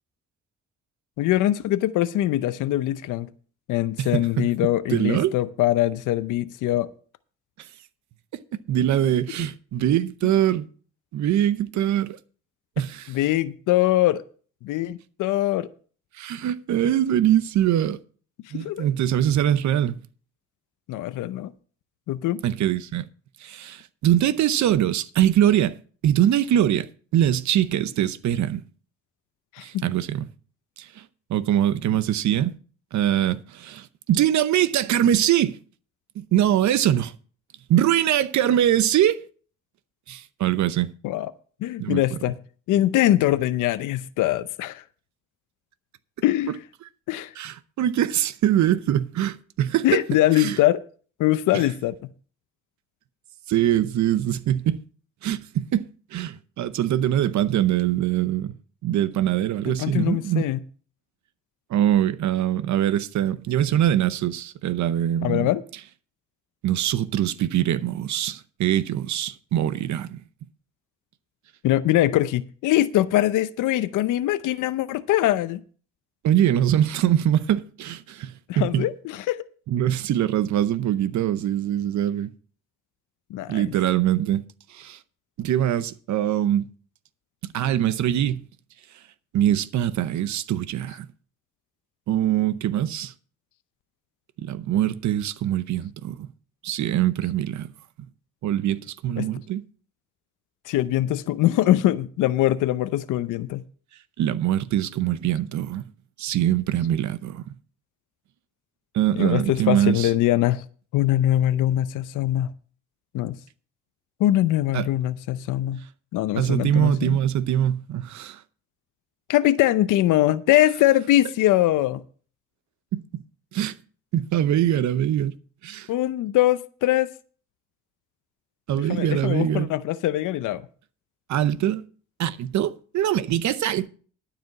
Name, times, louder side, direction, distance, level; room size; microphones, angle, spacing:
voice 1, 1.2-3.3 3.7-6.9 13.1-14.2 14.6-15.7 18.5-18.9 20.9-21.5 22.1-22.4 29.6-29.8 41.0-41.3 41.6-42.4 42.7-44.8 46.2-46.6 47.1-47.3 49.8-50.8 51.2-52.1 59.7-60.6 65.2-65.6 71.6-75.6 78.5-79.4 83.3-83.7 99.2-99.3 100.7-103.6 109.2-110.6 110.9-112.5 113.1-113.4 114.2-115.8 116.1-117.2 119.3-122.0 125.9-127.1 128.9-130.6, left 14 dB, 85° left, 0.7 m, -22 dB
voice 2, 4.0-4.5 4.9-5.3 8.7-10.6 11.1-12.2 12.8-13.1 16.2-18.0 18.5-20.0 22.4-23.1 23.4-25.8 26.0-28.6 29.6-30.3 30.8-30.9 31.3-32.5 32.9-35.6 36.2-37.1 37.7-39.2 40.1-40.9 41.8-42.2 47.4-49.9 50.4-50.6 51.5-51.6 53.5-54.8 55.2-58.5 58.8-60.4 61.7-65.5 66.6-70.2 76.2-78.9 79.7-82.3 83.5-84.4 84.7-85.0 85.4-86.7 87.5-88.4 89.3-91.1 92.1-93.1 94.4-96.3 96.6-97.7 98.4-99.6 104.2-105.9 106.2-107.4 108.9-110.1 114.7-114.9 116.4-118.4 122.9-123.2 123.5-123.7 124.1-125.3 125.6-125.9 128.7-129.7 131.3-131.8 132.2-133.9, right 11 dB, 70° right, 0.8 m, -23 dB
12.5 x 5.0 x 7.5 m
cardioid pair, 90°, 30 cm